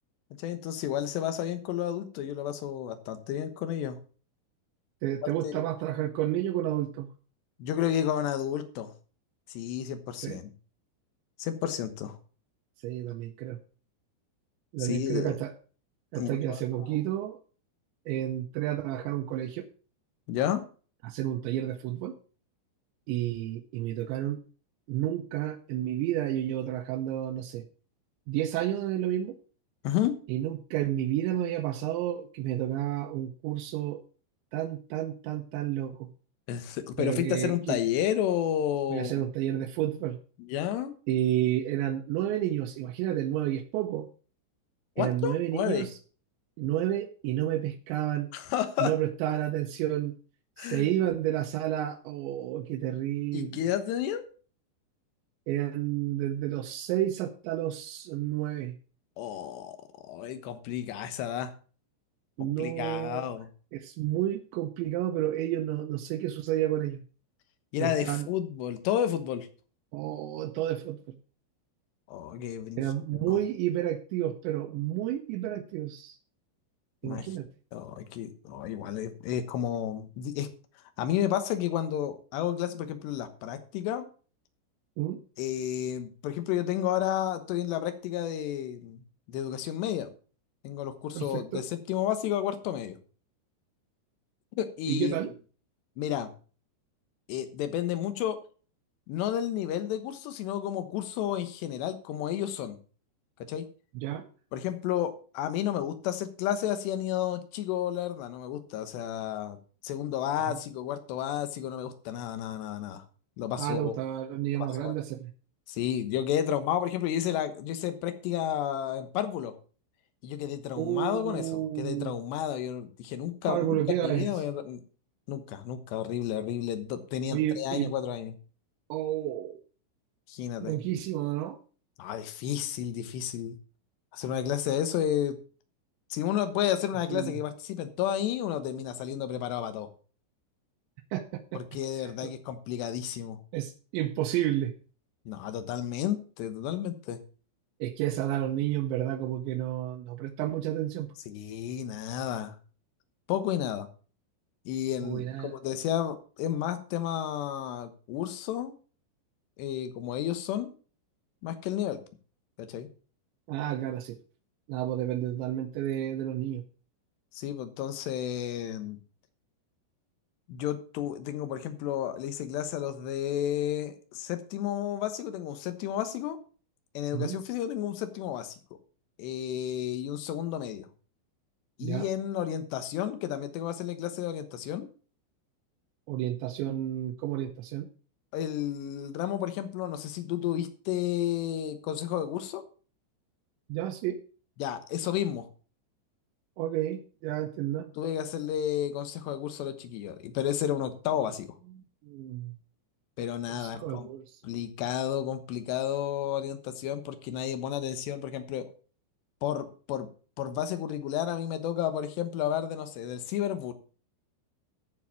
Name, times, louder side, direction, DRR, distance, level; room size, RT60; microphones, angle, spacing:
voice 1, 0.4-4.0 5.2-5.6 7.6-8.9 9.5-10.5 11.4-12.2 14.8-15.4 16.1-17.0 20.3-20.6 29.8-30.2 36.5-39.3 40.4-40.9 45.0-45.9 48.3-48.9 50.6-50.9 53.3-54.3 59.2-59.8 60.1-61.5 62.4-63.5 67.7-69.5 72.1-72.8 73.1-73.4 77.0-77.3 77.7-80.5 81.0-84.1 85.4-89.0 89.3-90.1 90.6-93.0 94.6-95.2 96.0-96.3 97.3-98.4 99.1-102.8 103.4-103.7 104.5-109.6 109.8-113.0 113.4-114.0 114.6-114.9 115.7-119.6 120.2-123.8 124.0-124.8 125.3-128.4 130.3-130.8 132.0-133.6 134.1-135.4 136.1-139.9 141.5-143.4 145.3-147.2 151.3-152.5 153.3-153.9 154.7-158.7 159.6-160.7 161.4-162.0 162.6-162.9 167.3-169.0 170.5-176.4 176.9-178.6 179.2-180.9 181.8-184.9 188.3-192.6 194.6-195.5 198.0-201.5 203.2-204.1 204.4-208.7 209.4-210.1 210.4-213.7, left 11 dB, 70° left, 9 dB, 2.9 m, -31 dB
voice 2, 5.0-7.1 10.2-10.4 12.8-13.6 14.7-15.5 16.1-17.4 18.1-19.7 21.0-22.1 23.1-24.4 24.9-27.7 28.3-29.4 30.3-34.0 34.5-36.1 37.0-37.8 38.9-40.2 41.1-44.1 45.0-45.9 46.6-48.3 48.8-50.1 50.6-53.6 55.5-58.8 62.4-63.2 63.7-67.0 67.8-68.3 69.9-71.2 72.8-76.2 77.0-77.5 85.0-85.2 91.1-91.6 94.9-95.3 104.0-104.3 110.5-110.6 113.6-115.3 120.8-122.1 123.5-124.3 127.3-127.9 128.9-129.6 130.6-131.6 137.1-137.3 141.1-141.6 142.2-142.3 143.5-144.7 147.8-151.1 155.0-155.5 163.5-164.2 164.7-166.6 177.1-177.4 181.8-182.1 186.1-187.9 193.7-194.2 196.6-197.9 202.0-202.6 203.6-204.4, right 13 dB, 80° right, 4 dB, 2.7 m, -31 dB
14.0 x 5.0 x 5.8 m, 0.39 s
omnidirectional pair, 5.9 m